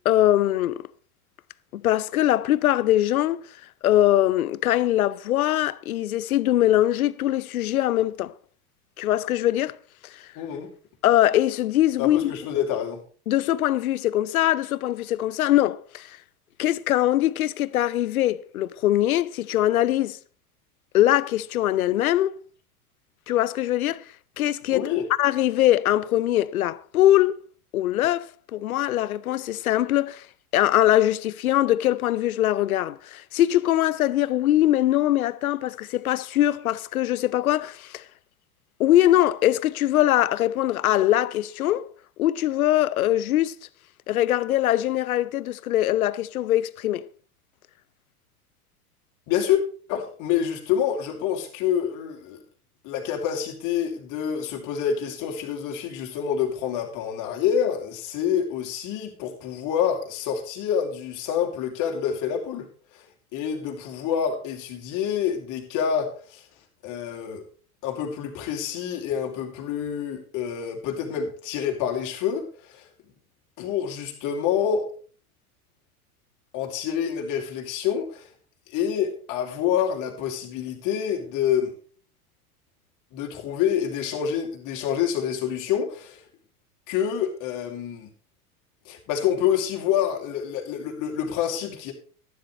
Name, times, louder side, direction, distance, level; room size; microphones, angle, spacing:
voice 1, 0.0-0.8 1.7-3.4 3.8-8.3 9.0-9.8 10.1-10.2 11.0-12.3 13.3-16.2 16.6-20.2 20.9-22.4 23.3-24.0 24.4-24.9 25.2-27.4 27.7-30.3 30.5-38.0 38.8-41.9 42.2-43.5 44.1-47.1, left 13 dB, 70° left, 0.8 m, -22 dB
voice 2, 10.3-10.7 12.0-13.0 24.7-25.1 49.3-49.6 49.9-52.4 52.8-62.7 62.9-63.0 63.3-66.4 66.8-67.4 67.8-72.9 73.6-74.9 76.5-78.3 78.7-81.7 83.1-86.2 86.9-88.1 88.8-91.9, left 8 dB, 40° left, 3.0 m, -27 dB
13.0 x 11.5 x 3.2 m
figure-of-eight pair, 90°, 45 cm